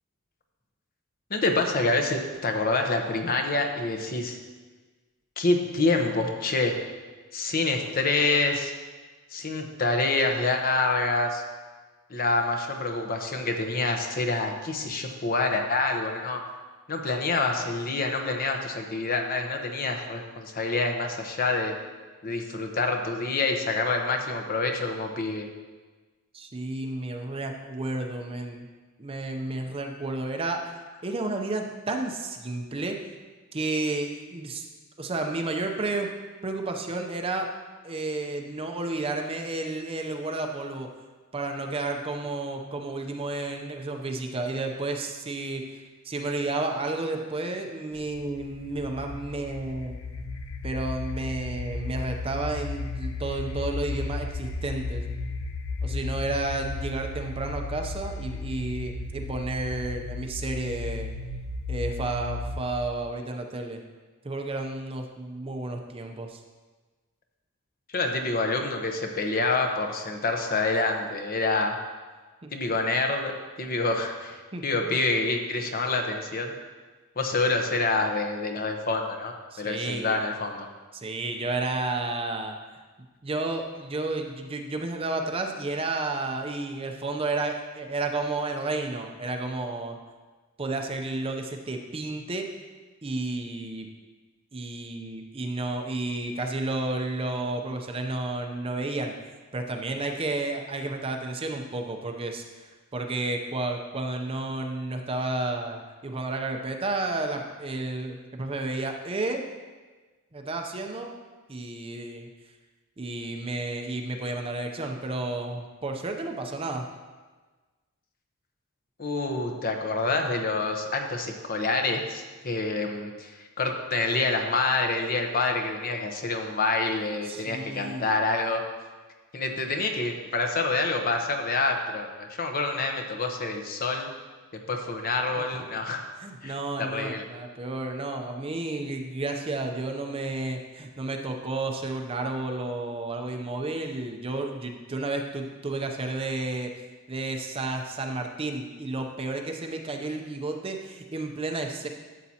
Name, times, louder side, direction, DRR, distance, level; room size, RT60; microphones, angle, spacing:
voice 1, 1.3-4.4 5.4-6.8 7.3-8.7 9.3-11.4 12.1-16.4 16.9-21.7 22.2-25.5 67.9-71.7 72.5-73.3 73.6-76.5 77.2-80.7 119.0-128.6 129.3-134.1 134.7-136.0 136.4-137.2, left 3 dB, 45° left, 3 dB, 0.9 m, -27 dB
voice 2, 26.3-28.7 29.0-33.0 33.5-34.7 35.0-36.1 36.4-37.5 37.8-40.9 41.3-50.0 50.6-55.0 55.8-61.1 61.7-63.8 64.2-66.4 72.4-72.5 74.5-74.6 79.5-80.2 80.9-82.6 83.2-90.0 90.6-92.5 93.0-93.9 94.5-99.1 99.5-109.5 110.3-111.1 111.5-112.3 113.0-116.9 127.2-128.1 135.4-135.6 136.2-146.7 147.1-151.9, right 2 dB, 25° right, 4 dB, 0.6 m, -31 dB
sound 1, 48.0-62.9, left 3 dB, 75° left, 0.7 m, -35 dB
12.0 x 7.3 x 2.8 m, 1.3 s
head